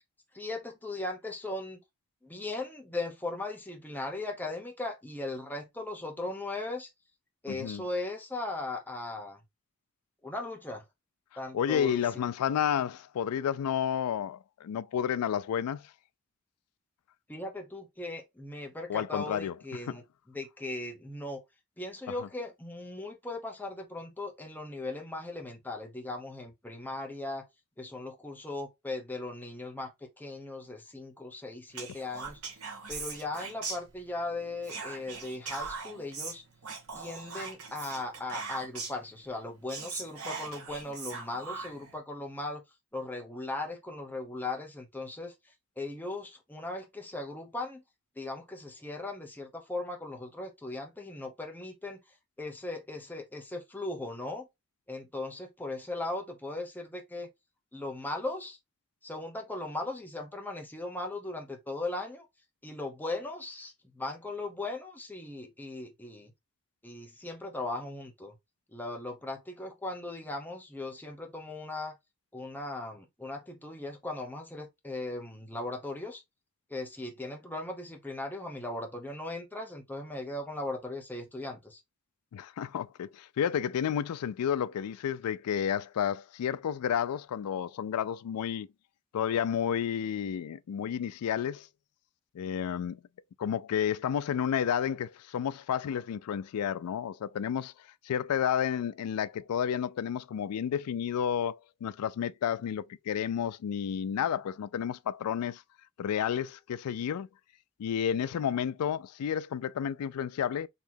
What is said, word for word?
Siete estudiantes son bien de forma disciplinaria y académica y el resto, los otros nueve, Ujú. eso es a, a una lucha, Oye, tanto ¿y las disciplina. manzanas podridas no, no pudren a las buenas? Fíjate tú que me he ¿O al percatado de contrario? que, de que no. Pienso yo Ajá. que muy puede pasar de pronto en los niveles más elementales, digamos en primaria, que son los cursos pues, de los niños más pequeños, de cinco seis Do siete you want años, to know a pero ya en la secret? parte ya de, There were eh, many de high school, times ellos when all I tienden could a, think a- a about agruparse, o sea, los buenos se is agrupan con los murdering buenos, los malos se someone. agrupan con los malos, los regulares con los regulares, entonces ellos, una vez que se agrupan, digamos que se cierran de cierta forma con los otros estudiantes y no permiten ese, ese, ese flujo, ¿no? Entonces, por ese lado, te puedo decir de que los malos se juntan con los malos y se han permanecido malos durante todo el año, y los buenos van con los buenos y, y, y, y siempre trabajan juntos. Lo, lo práctico es cuando, digamos, yo siempre tomo una una, una actitud y es cuando vamos a hacer eh, laboratorios, que si tienen problemas disciplinarios a mi laboratorio no entras, entonces me he quedado con un laboratorio de seis estudiantes. Ok. Fíjate que tiene mucho sentido lo que dices de que hasta ciertos grados, cuando son grados muy, todavía muy, muy iniciales, eh, como que estamos en una edad en que somos fáciles de influenciar, ¿no? O sea, tenemos cierta edad en, en la que todavía no tenemos como bien definido nuestras metas, ni lo que queremos, ni nada, pues no tenemos patrones reales que seguir. Y en ese momento sí eres completamente influenciable,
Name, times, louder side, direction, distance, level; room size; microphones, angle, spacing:
voice 1, 0.3-1.8 2.2-6.9 7.4-9.4 10.2-10.8 11.4-12.0 17.3-20.0 20.3-21.4 21.8-27.4 27.8-29.9 30.2-32.4 32.9-36.4 36.9-42.6 42.9-45.3 45.8-47.8 48.2-52.0 52.4-54.5 54.9-57.3 57.7-58.6 59.0-62.2 62.6-66.3 66.8-68.4 68.7-72.0 72.3-76.2 76.7-81.8, left 2 dB, 10° left, 0.8 m, -38 dB
voice 2, 7.5-7.8 11.5-15.9 18.9-19.5 19.9-20.0 82.3-88.7 89.1-91.7 92.3-93.0 93.4-97.7 98.0-105.6 106.0-107.3 107.8-110.7, left 8 dB, 85° left, 0.3 m, -31 dB
Whispering, 31.7-34.3 34.6-39.1 39.4-39.5 39.7-41.9, right 4 dB, 75° right, 1.3 m, -40 dB
4.1 x 3.0 x 2.6 m
head